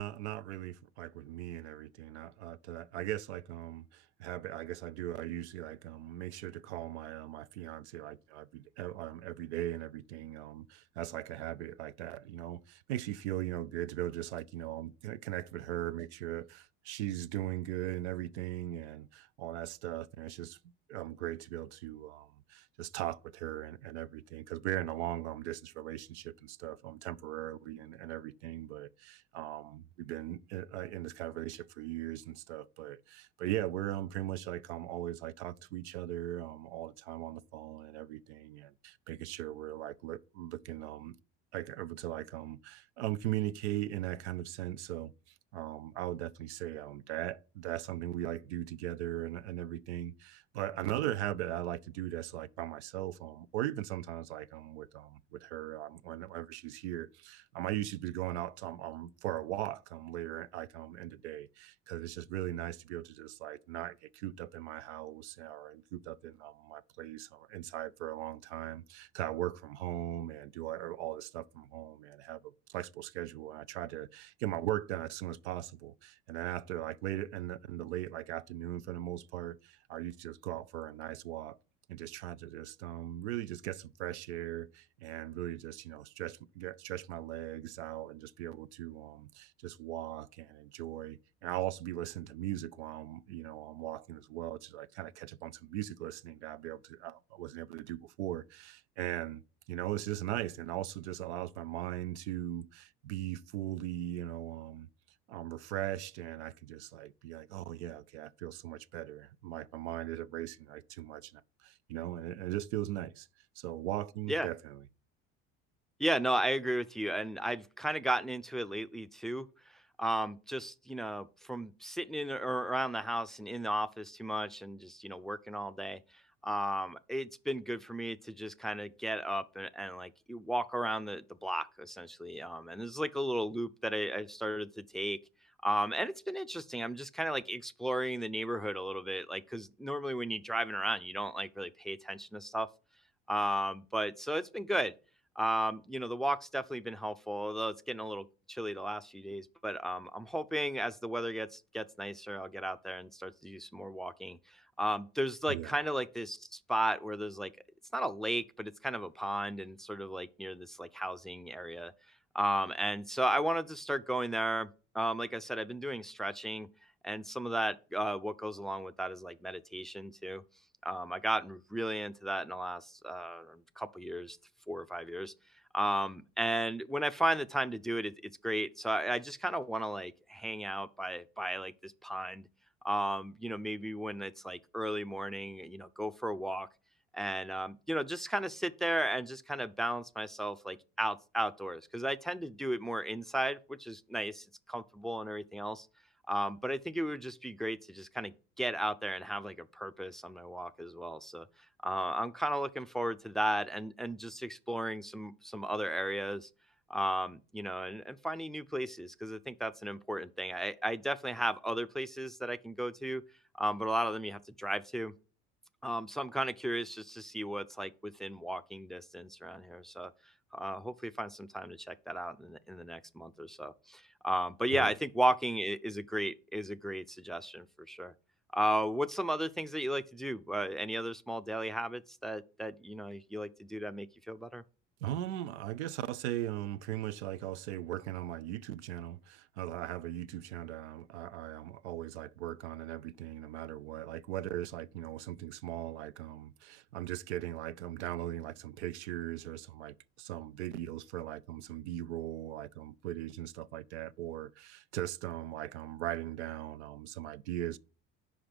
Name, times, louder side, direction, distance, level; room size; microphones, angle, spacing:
voice 1, 0.0-20.6 20.9-41.2 41.5-45.1 45.5-81.6 81.9-99.4 99.7-104.9 105.3-113.3 113.6-114.9 155.5-155.7 224.7-224.9 235.0-257.8, right 13 dB, 90° right, 0.5 m, -39 dB
voice 2, 116.0-119.5 120.0-126.0 126.4-135.2 135.6-142.7 143.3-144.9 145.4-154.4 154.8-157.5 157.9-161.9 162.3-166.7 167.0-170.4 170.8-174.4 174.7-175.3 175.7-182.5 182.8-186.7 187.1-195.9 196.3-201.5 201.8-206.5 206.9-213.2 213.6-215.1 215.8-220.1 220.5-228.1 228.5-234.6, right 1 dB, ahead, 0.4 m, -35 dB
5.2 x 5.0 x 5.9 m
hypercardioid pair, 80°, 33 cm